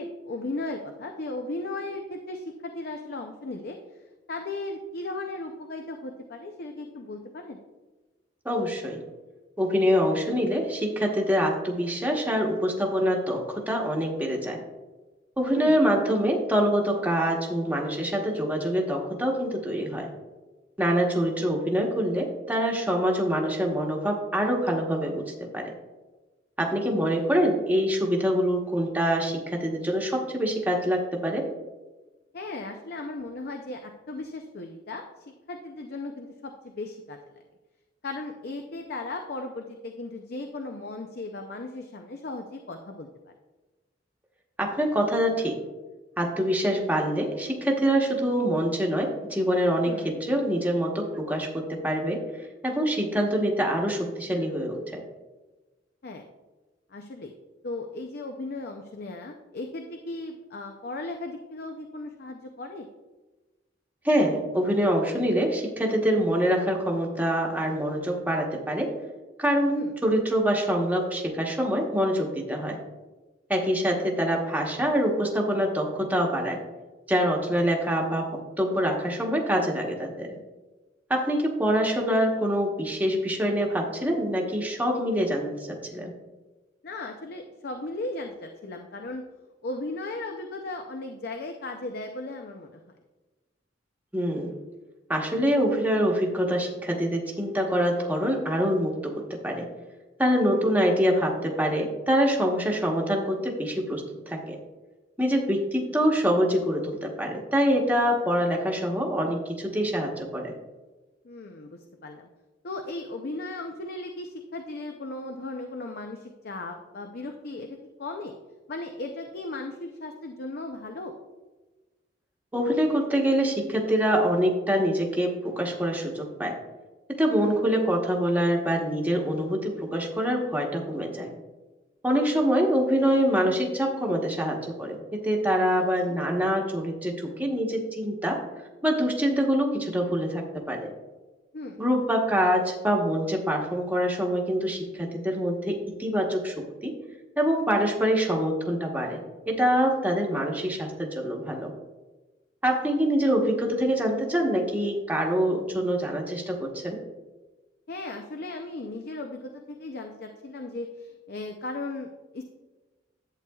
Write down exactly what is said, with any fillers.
অভিনয়ের কথা, যে অভিনয়ের ক্ষেত্রে শিক্ষার্থীরা আসলে অংশ নিলে তাদের কি ধরনের উপকারিতা হতে পারে সেটা কি একটু বলতে পারেন? অবশ্যই। অভিনয়ে অংশ নিলে শিক্ষার্থীদের আত্মবিশ্বাস আর উপস্থাপনার দক্ষতা অনেক বেড়ে যায়। অভিনয়ের মাধ্যমে দলগত কাজ ও মানুষের সাথে যোগাযোগের দক্ষতাও কিন্তু তৈরি হয়। নানা চরিত্রে অভিনয় করলে তারা সমাজ ও মানুষের মনোভাব আরো ভালোভাবে বুঝতে পারে। আপনি কি মনে করেন এই সুবিধাগুলোর কোনটা শিক্ষার্থীদের জন্য সবচেয়ে বেশি কাজে লাগতে পারে? হ্যাঁ, আসলে আমার মনে হয় যে আত্মবিশ্বাস তৈরিটা শিক্ষার্থীদের জন্য কিন্তু সবচেয়ে বেশি কাজে লাগে। কারণ এতে তারা পরবর্তীতে কিন্তু যেকোনো মঞ্চে বা মানুষের সামনে সহজেই কথা বলতে পারে। আপনার কথাটা ঠিক। আত্মবিশ্বাস বাড়লে শিক্ষার্থীরা শুধু মঞ্চে নয়, জীবনের অনেক হুম। ক্ষেত্রেও নিজের মতো প্রকাশ করতে পারবে এবং সিদ্ধান্ত নিতে আরো শক্তিশালী হয়ে ওঠে। হ্যাঁ, আসলেই। তো এই যে অভিনয়ে অংশ নেয়া, এক্ষেত্রে কি আ পড়ালেখার দিক থেকেও কি কোনো সাহায্য করে? হ্যাঁ, অভিনয়ে অংশ নিলে শিক্ষার্থীদের মনে রাখার ক্ষমতা আর মনোযোগ বাড়াতে পারে। কারণ হুম। চরিত্র বা সংলাপ শেখার সময় মনোযোগ দিতে হয়। একই সাথে তারা ভাষা আর উপস্থাপনার দক্ষতাও বাড়ায়, যা রচনা লেখা বা বক্তব্য রাখার সময় কাজে লাগে তাদের। আপনি কি পড়াশোনার কোনো বিশেষ বিষয় নিয়ে ভাবছিলেন নাকি সব মিলিয়ে জানতে চাচ্ছিলেন? না, আসলে সব মিলিয়েই জানতে চাচ্ছিলাম। কারণ অভিনয়ের অভিজ্ঞতা অনেক জায়গায় কাজে দেয় বলে আমার মনে হয়। হুম, আসলে অভিনয়ের অভিজ্ঞতা শিক্ষার্থীদের চিন্তা করার ধরন আরো উন্মুক্ত করতে পারে। তারা নতুন আইডিয়া ভাবতে পারে, তারা সমস্যার সমাধান করতে বেশি প্রস্তুত থাকে। নিজের ব্যক্তিত্বও সহজে গড়ে তুলতে পারে। তাই এটা পড়ালেখা সহ অনেক কিছুতেই সাহায্য করে। হুম, বুঝতে পারলাম। তো এই অভিনয়ে অংশ নিলে কি শিক্ষার্থীদের কোনো ধরনের কোনো মানসিক চাপ বা বিরক্তি এটা কি কমে? মানে এটা কি মানসিক স্বাস্থ্যের জন্যও ভালো? অভিনয় করতে গেলে শিক্ষার্থীরা অনেকটা নিজেকে প্রকাশ করার সুযোগ পায়। এতে মন হুম। খুলে কথা বলার বা নিজের অনুভূতি প্রকাশ করার ভয়টা কমে যায়। অনেক সময় অভিনয় মানসিক চাপ কমাতে সাহায্য করে। এতে তারা আবার আচ্ছা। নানা চরিত্রে ঢুকে নিজের চিন্তা বা দুশ্চিন্তাগুলো কিছুটা ভুলে থাকতে পারে। হুম। গ্রুপ বা কাজ বা মঞ্চে পারফর্ম করার সময় কিন্তু শিক্ষার্থীদের মধ্যে ইতিবাচক শক্তি এবং পারস্পরিক সমর্থনটা বাড়ে। এটা তাদের মানসিক স্বাস্থ্যের জন্য ভালো। আপনি কি নিজের অভিজ্ঞতা থেকে জানতে চান নাকি কারো জন্য জানার চেষ্টা করছেন? হ্যাঁ, আসলে আমি নিজের অভিজ্ঞতা থেকেই জানতে চাচ্ছিলাম যে এ কারণ ইস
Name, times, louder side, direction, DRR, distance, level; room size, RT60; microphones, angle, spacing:
voice 1, 0.0-3.8 4.3-7.6 15.5-15.7 21.4-21.5 32.3-37.2 38.0-43.1 49.8-50.2 56.0-56.2 56.9-57.3 57.6-62.9 69.7-69.9 86.8-89.2 89.6-92.8 100.5-100.7 108.2-108.3 111.2-112.3 112.6-118.3 118.7-121.1 127.4-127.6 136.1-136.2 141.5-141.8 150.5-150.6 157.9-162.4, left 2 dB, 55° left, 4 dB, 0.6 m, -36 dB
voice 2, 8.4-9.0 9.6-14.6 15.4-20.1 20.8-25.7 26.6-31.4 44.6-45.6 46.2-52.2 52.6-55.0 64.0-68.9 69.4-72.8 73.5-76.6 77.1-78.3 78.6-80.4 81.1-86.1 94.1-94.5 95.1-99.7 100.2-104.6 105.2-110.5 122.5-126.5 127.2-131.3 132.0-138.4 138.8-140.9 141.8-146.5 146.8-147.0 147.4-149.2 149.5-151.7 152.6-157.0, equal, 10° right, -1 dB, 1.0 m, -25 dB
11.0 x 8.2 x 2.3 m, 1.2 s
head